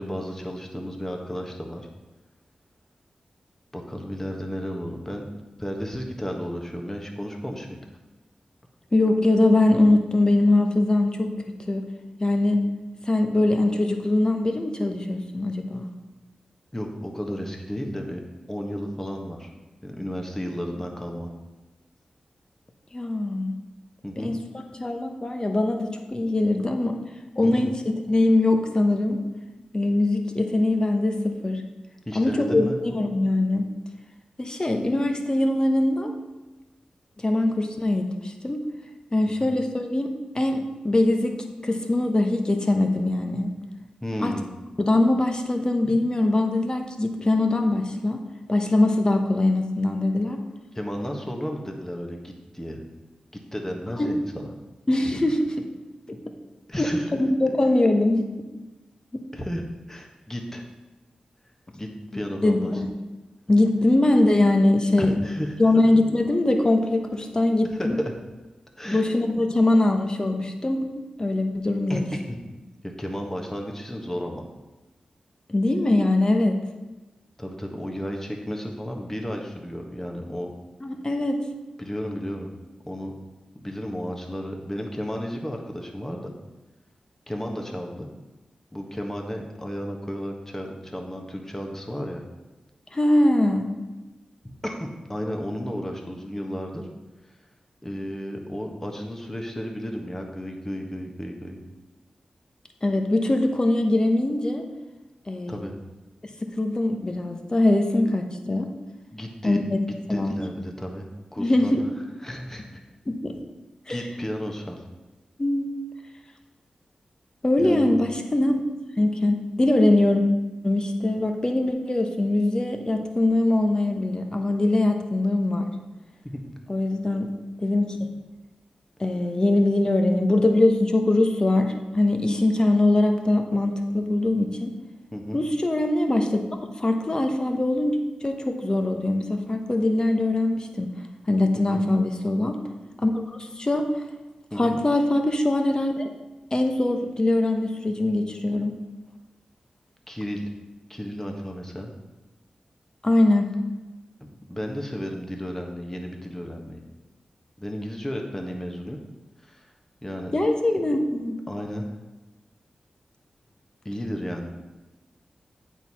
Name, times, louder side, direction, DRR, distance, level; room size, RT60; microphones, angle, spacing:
voice 1, 0.0-1.9 3.7-5.2 5.6-7.8 16.7-18.2 18.5-19.5 19.8-21.3 24.0-24.4 27.4-27.7 32.1-32.8 39.3-39.5 44.0-44.5 50.7-52.8 53.5-54.5 56.7-57.2 59.3-60.6 61.7-62.7 65.0-65.6 67.6-68.0 68.8-69.1 71.9-72.4 72.8-74.5 77.4-80.5 81.8-82.5 82.9-83.1 83.5-86.3 87.3-88.1 88.7-92.2 94.4-96.9 97.8-101.6 105.5-105.7 109.1-111.7 112.2-112.6 113.9-114.8 117.6-118.0 126.2-126.4 135.1-135.4 141.5-141.8 144.5-144.8 150.1-150.5 150.9-151.9 154.2-156.8 157.6-159.0 159.4-159.6 160.0-160.3 161.5-161.8 163.8-164.5, equal, 15° left, 2 dB, 1.4 m, -33 dB
voice 2, 8.9-11.3 11.7-11.8 12.2-12.6 13.1-15.9 22.9-23.5 24.2-24.4 24.8-27.0 27.4-27.7 28.1-29.2 29.7-31.6 32.1-33.6 34.4-36.1 37.2-38.7 39.1-41.4 41.6-43.5 44.2-44.3 44.8-48.2 48.5-50.4 54.0-54.1 54.9-55.7 56.1-56.3 56.8-56.9 57.2-58.2 59.1-59.2 62.4-62.9 63.5-65.1 65.6-68.0 68.9-72.1 75.5-76.6 80.8-81.4 92.9-93.7 102.8-104.7 105.3-105.7 106.4-108.7 109.4-109.8 110.1-110.3 111.4-111.8 113.1-113.3 113.9-114.0 115.4-115.7 117.4-118.6 119.0-120.2 120.6-125.7 126.7-127.3 127.6-128.0 129.0-134.7 135.3-136.4 136.8-140.9 141.3-142.6 143.0-143.9 144.6-146.1 146.5-148.8 153.0-153.5 160.3-161.4, left 2 dB, 35° left, 4 dB, 1.1 m, -22 dB
8.1 x 4.7 x 5.5 m, 1.1 s
cardioid pair, 50°, 2 cm